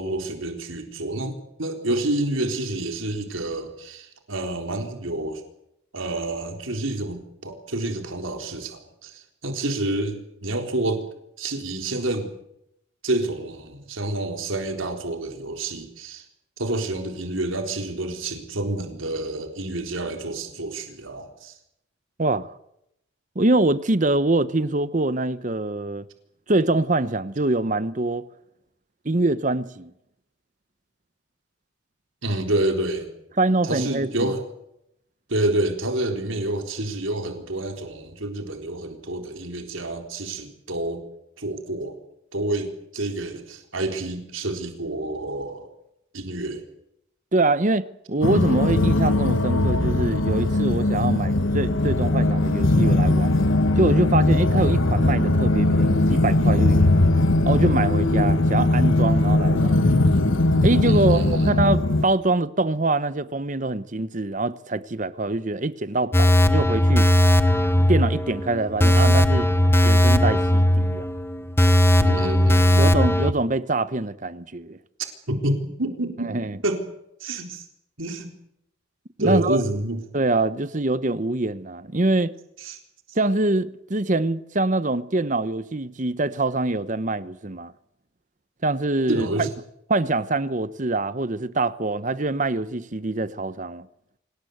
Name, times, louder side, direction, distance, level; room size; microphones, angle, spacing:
voice 1, 0.0-5.4 5.9-11.0 11.4-12.3 13.0-16.2 16.6-21.5 32.2-33.1 33.6-34.4 35.3-41.0 41.4-42.0 42.3-45.7 46.1-46.6 60.9-61.5 72.0-72.9 75.3-76.3 76.6-76.8 77.2-77.6 78.0-78.3 79.2-80.0 82.6-82.8 89.1-89.5, right 1 dB, 75° right, 4.0 m, -28 dB
voice 2, 22.2-22.5 23.4-26.1 26.5-28.2 29.0-29.9 33.4-34.3 47.3-53.3 53.7-56.9 57.4-59.8 60.6-67.1 67.9-69.5 69.8-71.0 72.8-74.8 76.3-76.6 79.2-79.6 80.1-82.3 83.2-87.7 88.6-89.5 89.9-93.9, right 2 dB, 35° right, 0.9 m, -24 dB
sound 1, 48.2-62.1, left 2 dB, 70° left, 1.4 m, -20 dB
sound 2, 66.1-73.3, left 1 dB, 10° left, 1.0 m, -18 dB
26.0 x 19.0 x 8.1 m
head